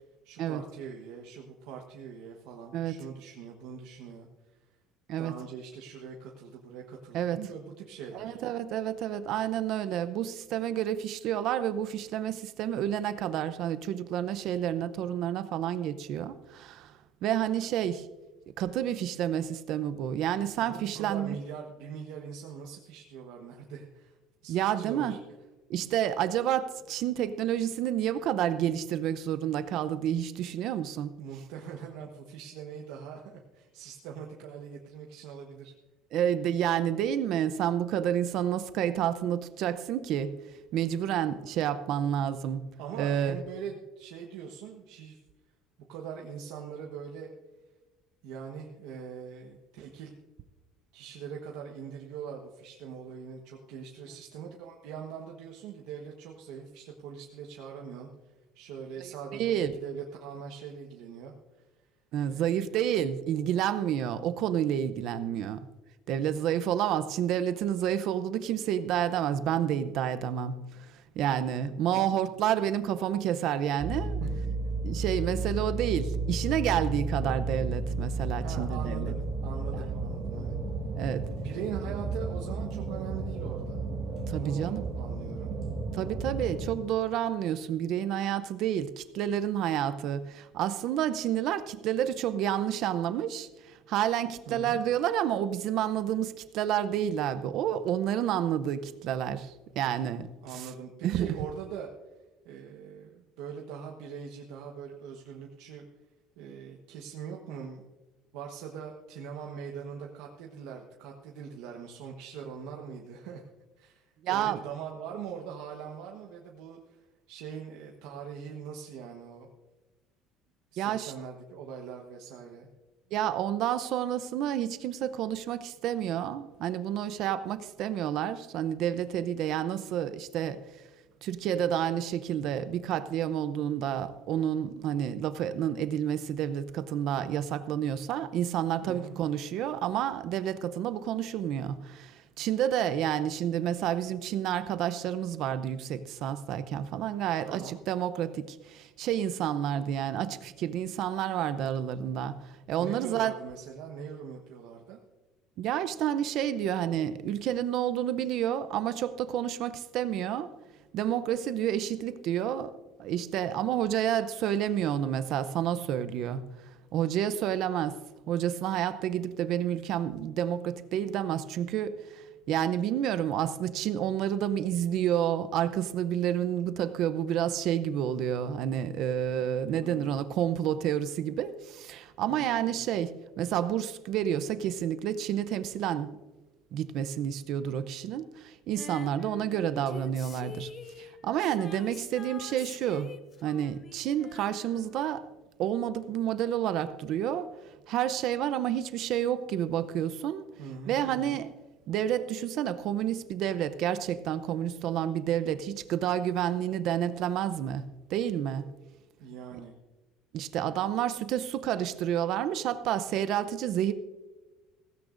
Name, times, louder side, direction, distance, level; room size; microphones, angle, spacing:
voice 1, 0.2-4.6 5.2-8.3 20.6-24.2 24.4-25.2 31.2-35.7 42.8-45.2 45.9-47.3 48.2-50.1 50.9-61.7 62.2-62.8 71.9-72.2 74.2-74.3 78.4-80.6 81.3-83.8 84.3-85.5 94.5-94.9 100.4-101.9 102.4-105.8 106.4-107.9 108.3-113.5 113.8-119.5 120.7-122.7 138.8-139.2 147.4-147.8 152.8-155.0 179.7-180.2 182.2-182.7 200.6-201.4 209.2-209.8, right 7 dB, 80° right, 1.2 m, -42 dB
voice 2, 8.1-16.9 17.2-18.1 18.6-21.4 24.5-25.1 25.7-31.1 36.1-40.4 40.7-42.7 43.0-43.4 59.0-59.7 62.1-65.7 66.1-74.2 74.8-79.1 79.7-79.8 81.0-81.3 84.3-84.9 85.9-100.3 100.5-100.7 101.0-101.3 114.2-114.6 120.8-121.1 123.1-130.6 131.2-153.3 155.6-160.5 160.9-162.7 163.0-166.5 166.9-168.0 168.3-186.2 186.7-190.7 191.0-195.3 195.6-197.5 197.9-200.5 200.9-201.5 201.9-208.6 210.3-213.9, right 10 dB, 55° right, 0.6 m, -29 dB
ambient noise, 73.8-86.7, right 3 dB, 35° right, 1.8 m, -33 dB
Female singing, 188.7-195.4 195.7-195.8, left 4 dB, 25° left, 0.6 m, -46 dB
16.5 x 15.5 x 2.6 m
cardioid pair, 160°, 0 cm